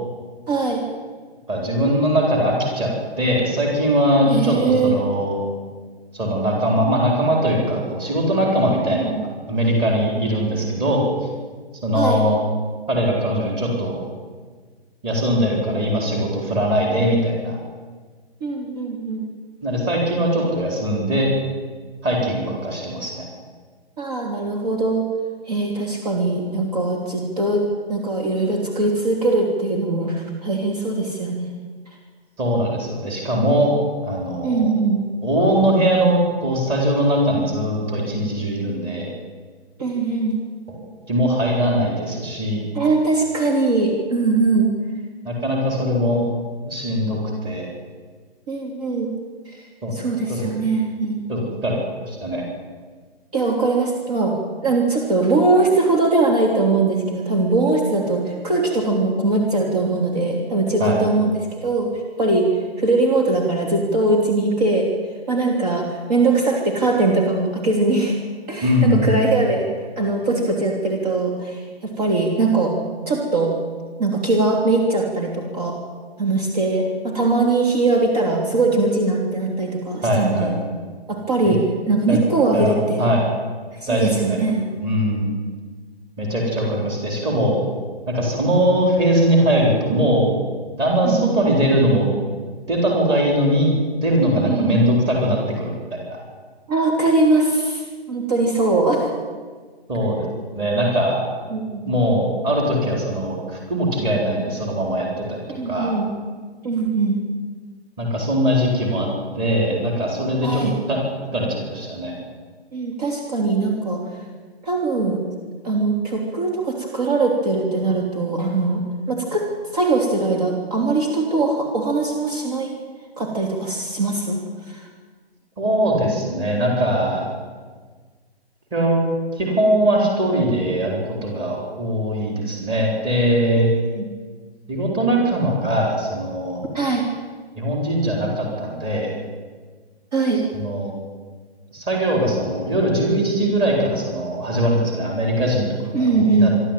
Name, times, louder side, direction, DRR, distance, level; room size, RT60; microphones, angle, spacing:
voice 1, 0.5-0.8 4.3-5.0 9.0-9.2 11.9-12.2 18.4-19.3 24.0-25.1 25.5-27.6 27.9-31.5 34.4-35.0 39.8-40.4 42.7-44.7 48.5-49.1 49.5-49.7 49.9-51.2 53.3-64.9 65.3-68.2 68.5-72.7 73.1-73.5 74.0-75.8 76.2-80.5 81.1-83.0 83.7-84.7 91.0-91.4 94.4-94.8 96.7-97.8 98.1-99.2 101.5-102.0 105.5-106.1 106.6-107.2 110.4-110.7 112.7-114.0 114.6-115.2 115.6-118.8 119.1-119.5 119.7-122.8 123.2-124.4 124.7-124.9 134.0-134.1 136.7-137.1 140.1-140.4 145.9-146.5, right 3 dB, 40° right, 1 dB, 3.4 m, -21 dB
voice 2, 1.5-2.9 3.2-4.6 4.8-5.4 6.1-9.1 9.5-11.0 11.8-12.4 12.9-14.0 15.0-17.6 19.6-21.3 22.0-23.3 32.4-33.7 34.0-34.7 35.2-39.1 41.1-42.6 45.2-46.2 46.6-47.7 49.8-50.0 50.3-50.5 51.3-52.4 60.8-61.0 68.6-69.2 80.0-80.5 81.4-81.5 82.1-82.2 82.5-83.2 83.9-84.4 84.8-85.3 86.2-87.6 88.1-90.3 90.8-92.1 92.7-93.7 94.0-96.2 99.9-100.3 100.5-101.2 101.9-105.9 108.0-109.1 109.3-111.0 111.3-112.2 125.6-127.3 128.7-129.0 129.4-133.7 134.7-136.6 137.6-139.1 140.5-140.9 141.7-146.5, equal, 15° right, 0 dB, 4.3 m, -21 dB
25.5 x 12.5 x 9.2 m, 1.5 s
hypercardioid pair, 160°, 32 cm